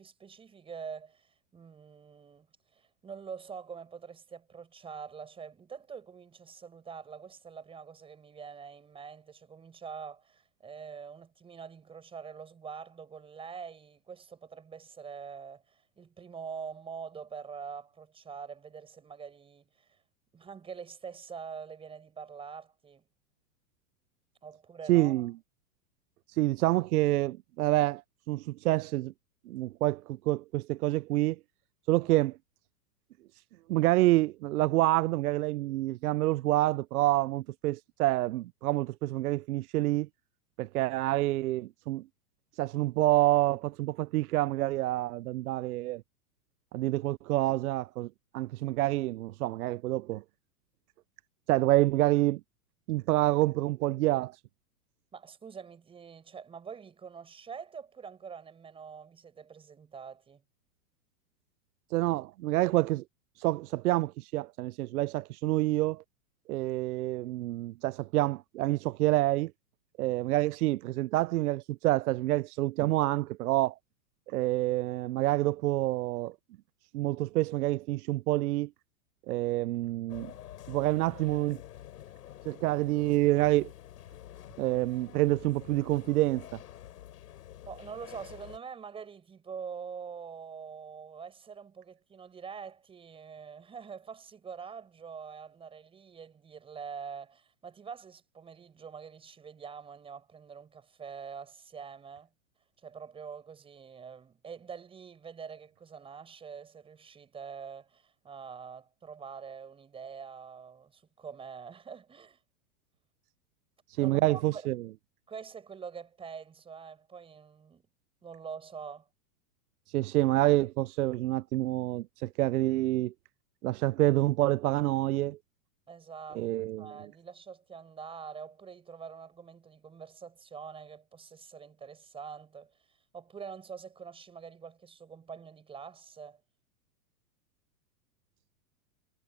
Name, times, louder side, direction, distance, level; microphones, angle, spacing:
voice 1, 0.0-19.9 20.3-23.0 24.4-25.3 32.0-32.1 40.9-41.0 55.1-60.4 87.6-102.3 102.8-112.4 114.0-114.6 115.3-117.9 118.2-119.1 125.9-126.5 126.8-132.7 133.1-136.4, right 6 dB, 10° right, 6.1 m, -45 dB
voice 2, 24.9-25.3 26.3-28.0 28.3-29.1 29.5-31.4 31.9-32.4 33.7-40.1 40.6-42.0 42.6-46.0 46.7-50.2 51.5-52.4 52.9-54.4 61.9-63.0 63.4-66.0 66.5-69.5 70.0-73.8 74.3-76.3 76.9-78.7 79.3-80.3 80.7-81.6 82.5-83.7 84.6-86.6 114.0-114.8 119.9-123.1 123.6-125.4 126.3-126.9, right 17 dB, 70° right, 0.5 m, -27 dB
sound 1, 80.1-88.6, left 12 dB, 75° left, 3.9 m, -48 dB
supercardioid pair, 170°, 47 cm